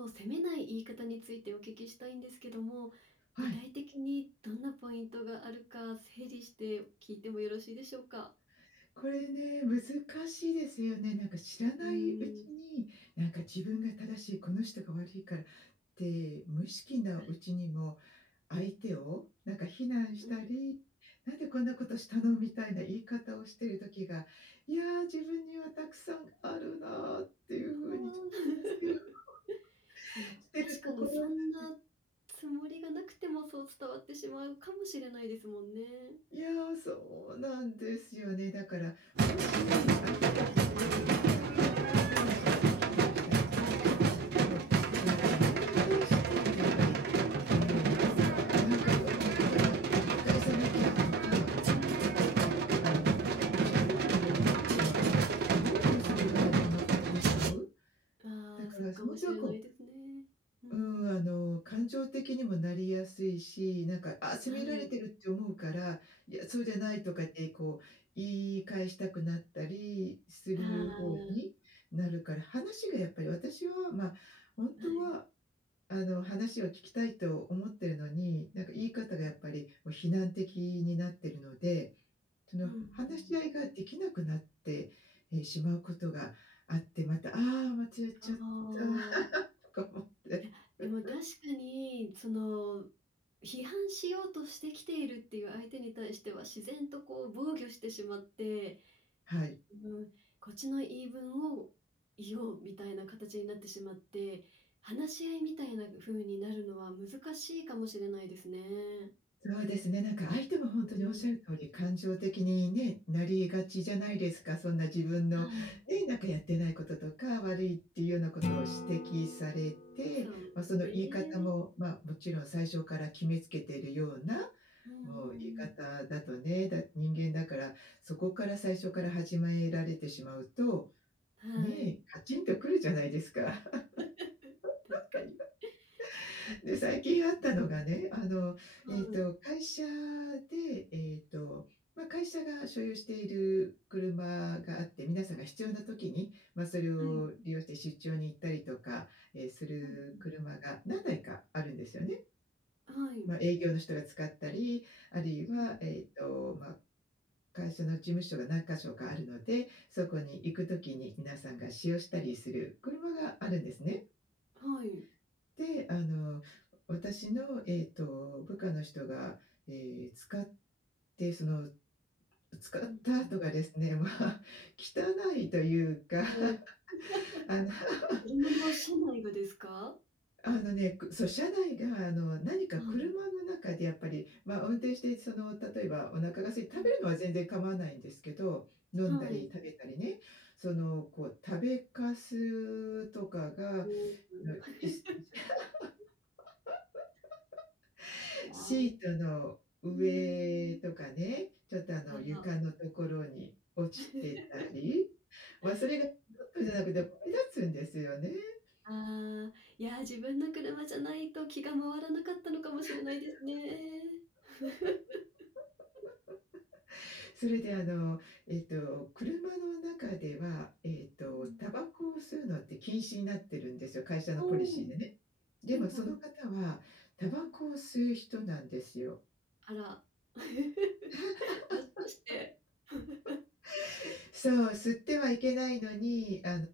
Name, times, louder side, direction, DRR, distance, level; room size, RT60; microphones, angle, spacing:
voice 1, 0.0-3.1 3.5-3.7 3.9-8.3 11.8-12.4 17.2-17.3 20.2-20.4 27.9-28.9 29.5-29.6 29.9-30.3 30.6-31.7 32.3-36.2 51.5-52.4 58.2-60.2 60.6-61.0 64.5-64.9 66.8-67.0 70.6-71.3 74.8-75.1 82.6-83.3 88.2-89.2 90.8-92.8 93.4-98.7 99.7-100.1 100.4-101.6 102.2-104.4 104.8-109.1 110.8-111.2 115.4-115.7 120.2-120.5 120.8-121.6 124.8-125.7 131.4-131.9 134.2-134.5 135.1-135.3 136.5-136.6 138.8-139.2 147.0-147.2 149.8-150.2 152.9-153.3 155.5-155.8 164.5-165.0 172.8-173.3 176.2-176.5 176.9-177.4 178.2-179.9 182.7-183.1 186.7-186.9 189.1-189.5 193.8-195.2 198.5-198.9 199.9-200.8 202.1-202.4 204.0-204.6 206.6-206.8 208.8-214.2 214.4-215.2 221.2-221.6 224.4-224.9 225.7-226.1 227.4-227.5 229.6-229.9 230.3-231.1 231.4-232.5 232.9-233.4, equal, 35° right, -2 dB, 1.5 m, -40 dB
voice 2, 8.7-15.7 16.0-20.7 21.0-27.2 27.5-28.1 28.5-29.0 29.9-31.3 36.3-51.5 52.4-52.6 52.8-53.1 53.6-55.1 55.5-56.8 57.1-57.7 58.6-59.5 60.7-75.2 75.9-76.7 76.9-81.9 82.5-88.4 88.7-89.4 89.7-90.4 90.8-91.1 99.3-99.5 109.4-130.8 131.6-133.8 134.6-135.0 136.0-141.6 142.0-152.2 153.3-156.7 157.5-164.0 165.6-166.6 166.9-169.3 169.7-170.5 171.2-171.7 172.7-176.5 177.0-178.8 180.4-188.6 188.9-194.2 194.4-194.9 195.3-195.9 196.4-197.0 198.0-199.5 199.8-201.4 201.7-203.5 203.8-205.0 205.3-206.0 206.3-208.5 212.8-213.0 214.8-214.9 216.9-225.1 225.6-229.1 231.1-231.8 233.6-236.6, equal, 55° left, -2 dB, 1.2 m, -37 dB
sound 1, 39.2-57.5, right 4 dB, 60° right, 0.4 m, -30 dB
Acoustic guitar / Strum, 118.4-121.6, left 3 dB, 35° left, 0.3 m, -42 dB
3.9 x 2.8 x 2.2 m, 0.23 s
head